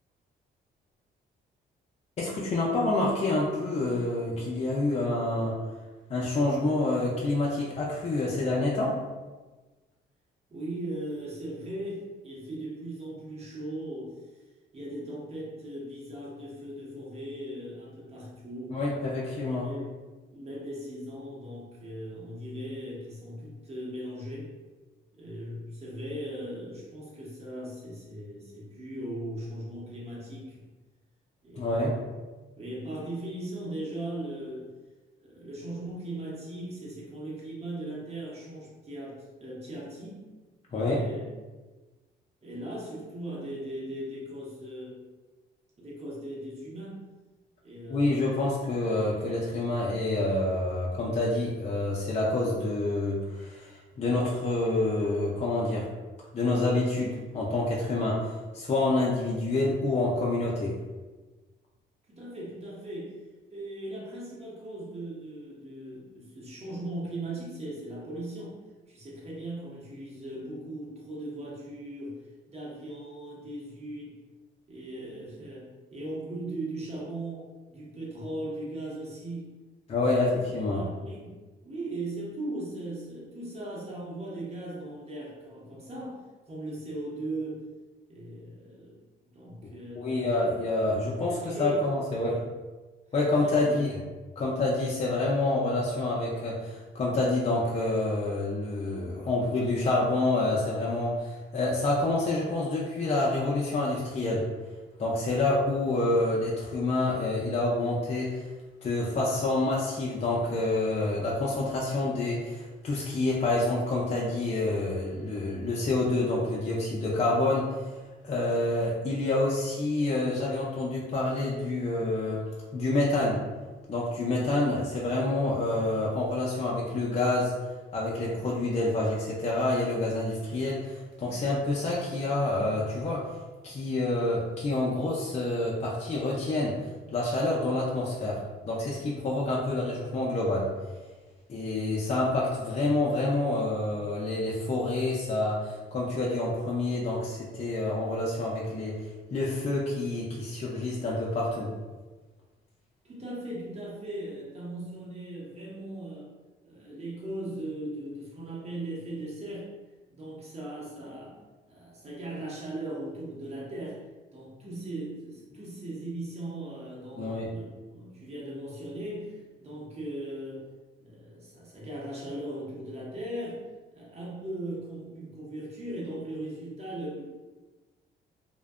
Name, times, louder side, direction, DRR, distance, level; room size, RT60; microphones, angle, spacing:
voice 1, 2.2-5.6 6.1-9.0 18.7-19.7 31.5-31.9 40.7-41.0 47.9-55.9 56.3-60.8 79.9-80.8 89.6-92.4 93.1-93.9 94.4-104.5 105.0-108.5 108.8-117.9 118.2-122.4 122.7-123.4 123.9-127.5 127.9-133.2 133.6-140.7 141.5-151.7 167.2-167.5, left 2 dB, 35° left, -4 dB, 0.5 m, -28 dB
voice 2, 10.5-14.2 14.7-18.8 19.5-19.9 20.3-24.5 25.1-30.6 31.4-32.0 32.6-34.7 35.2-40.3 40.7-41.2 42.4-45.0 45.8-47.0 47.6-48.3 62.1-63.2 63.5-68.6 68.9-72.2 72.5-74.2 74.7-79.5 80.0-80.4 80.7-87.6 88.1-88.9 89.3-90.4 91.3-91.9 92.2-92.5 93.4-93.8 94.4-94.6 153.0-156.3 156.6-159.7 160.1-161.4 161.7-164.0 164.3-167.7 167.9-170.6 171.0-173.6 173.9-177.2, right 1 dB, 30° right, -5 dB, 0.9 m, -38 dB
2.5 x 2.1 x 2.3 m, 1.2 s
cardioid pair, 90°, 20 cm